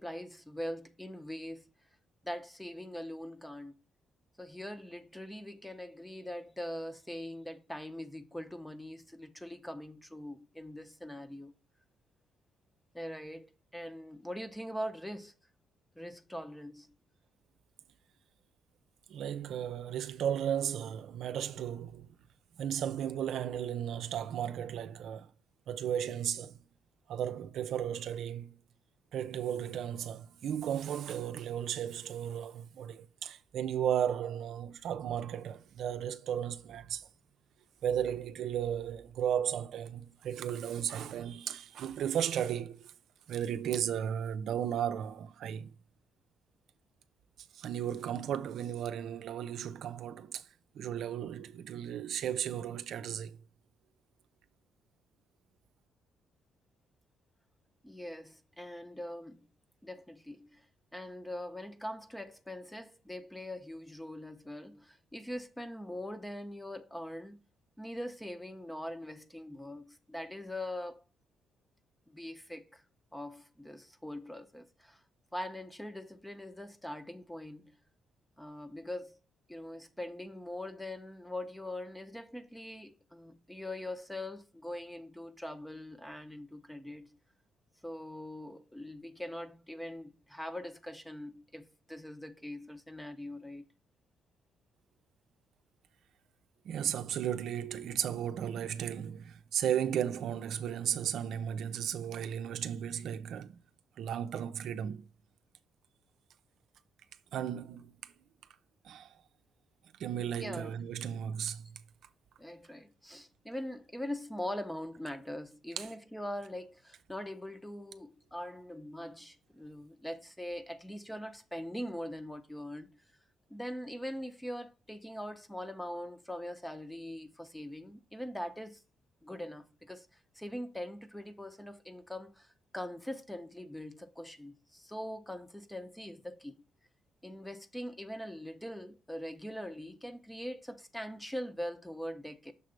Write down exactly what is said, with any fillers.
multiplies wealth in ways that saving alone can't. So here, literally, we can agree that uh, saying that time is equal to money is literally coming true in this scenario, right? And what do you think about risk, risk tolerance? Like uh, risk tolerance uh, matters too. When some people handle in uh, stock market like uh, fluctuations, uh, other prefer studying predictable returns. Uh, you comfort your level shapes to your uh, body. When you are in uh, stock market, uh, the risk tolerance matters. Whether it, it will uh, grow up sometime, it will down sometime. You prefer study, whether it is uh, down or uh, high, and your comfort when you are in level you should comfort, you should level it, it will shapes your strategy. Yes, and um, definitely. And uh, when it comes to expenses, they play a huge role as well. If you spend more than you earn, neither saving nor investing works. That is a basic of this whole process. Financial discipline is the starting point, uh, because you know spending more than what you earn is definitely uh, you're yourself going into trouble and into credits. So we cannot even have a discussion if this is the case or scenario, right? Yes, absolutely. It, it's about a lifestyle. Saving can fund experiences and emergencies while investing builds like a long-term freedom, and it can be like uh, Yeah, investing works. right, right. Even even a small amount matters. Even if you are like not able to earn much, you know, let's say at least you're not spending more than what you earn. Then even if you're taking out small amount from your salary for saving, even that is good enough because saving ten to twenty percent of income consistently builds a cushion. So consistency is the key. Investing even a little regularly can create substantial wealth over decades.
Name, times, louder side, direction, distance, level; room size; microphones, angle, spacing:
voice 1, 0.0-1.7 2.2-3.7 4.4-11.5 12.9-15.3 16.0-16.9 57.8-59.4 59.8-60.6 60.9-67.4 67.8-71.0 72.1-72.8 73.1-75.0 75.3-77.7 78.4-79.2 79.5-87.2 87.8-93.6 110.4-110.8 112.4-123.0 123.5-128.8 129.2-132.5 132.7-136.6 137.2-142.5, left 1 dB, 5° left, 0.8 m, -42 dB
voice 2, 19.1-22.1 22.6-25.3 25.7-26.5 27.1-28.6 29.1-37.1 37.8-42.9 43.3-45.7 47.5-50.4 50.7-53.4 96.6-103.6 104.0-105.0 107.3-107.9 108.8-109.1 110.0-111.7 115.8-115.9, right 9 dB, 75° right, 0.6 m, -35 dB
6.8 x 3.2 x 5.2 m
cardioid pair, 90°, 0 cm